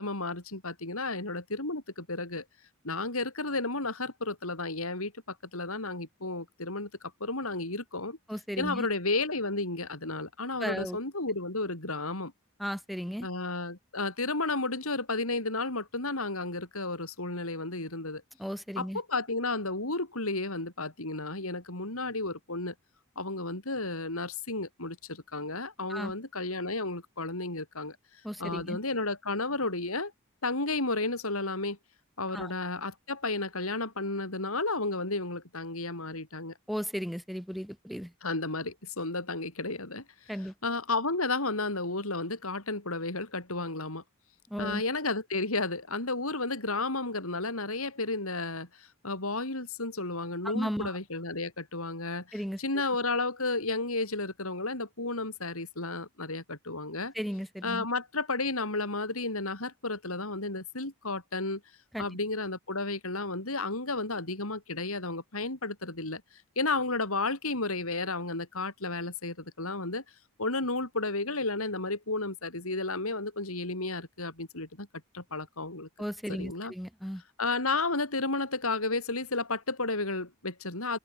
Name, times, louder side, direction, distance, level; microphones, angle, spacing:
voice 1, 0.0-2.4 2.8-8.2 8.6-12.3 13.2-18.2 18.8-22.7 23.2-28.0 28.4-30.1 30.4-31.8 32.2-36.5 38.2-40.0 40.6-44.0 44.6-57.1 57.6-61.6 62.0-66.2 66.6-70.0 70.4-74.9 75.1-75.9 76.3-76.7 77.4-81.0, left 3 dB, 80° left, 6.2 m, -32 dB
voice 2, 8.3-8.9 10.6-11.0 12.6-13.3 18.4-19.0 25.9-26.1 28.2-28.8 32.3-32.5 36.7-38.1 40.3-40.5 44.5-44.8 50.4-51.0 52.3-52.6 57.1-57.9 61.9-62.0 76.0-77.2, equal, ahead, 5.3 m, -35 dB
head